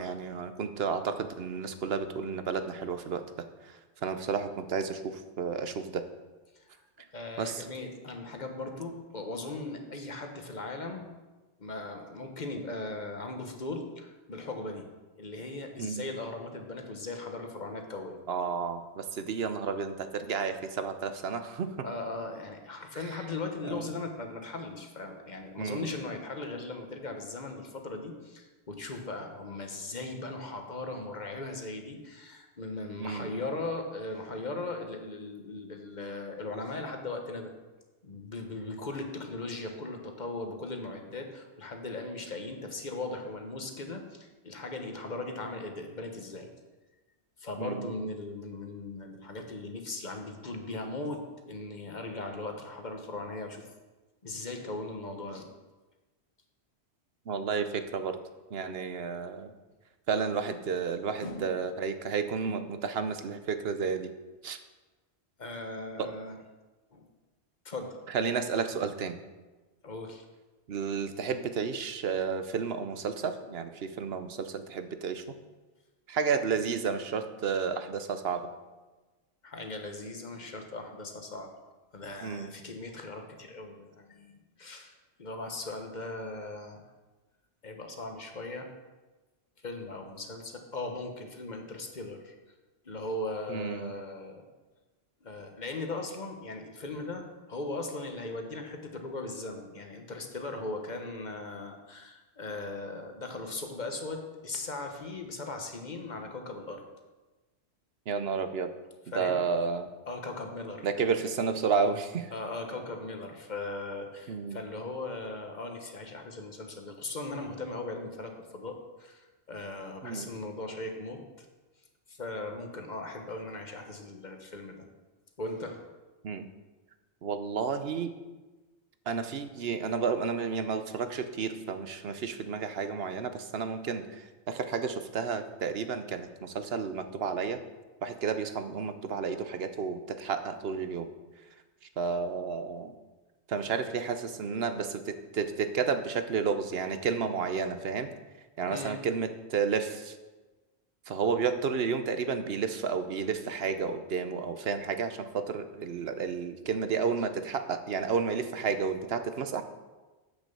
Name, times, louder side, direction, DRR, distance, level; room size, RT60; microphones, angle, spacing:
voice 1, 0.0-3.2 4.0-6.1 7.4-7.6 15.8-16.0 18.3-21.7 23.6-23.8 25.6-25.9 33.0-33.3 47.6-47.9 57.3-58.2 58.5-59.5 60.1-64.1 64.4-64.6 66.0-66.1 68.1-69.2 70.7-75.2 76.1-78.5 82.2-82.5 93.5-93.9 108.1-108.7 109.1-109.9 110.8-112.3 114.3-114.6 120.0-120.3 126.2-126.4 127.2-128.1 129.1-137.6 138.0-141.1 142.0-142.9 143.5-148.1 148.6-150.1 151.1-159.6, right 5 dB, 65° right, 9 dB, 1.0 m, -31 dB
voice 2, 7.1-11.1 11.6-14.8 15.2-18.2 21.8-37.5 38.0-46.5 47.4-51.2 51.5-53.6 54.2-55.5 61.2-61.4 65.4-66.4 66.9-67.0 67.6-68.0 69.8-70.2 79.4-81.5 81.9-86.8 87.6-88.7 89.6-92.3 92.8-94.5 95.2-106.8 109.1-109.4 110.1-111.2 112.3-121.5 122.1-124.8 125.4-125.8 148.6-149.0, left 2 dB, 45° left, 4 dB, 1.3 m, -38 dB
8.0 x 6.7 x 6.9 m, 1.2 s
omnidirectional pair, 1.1 m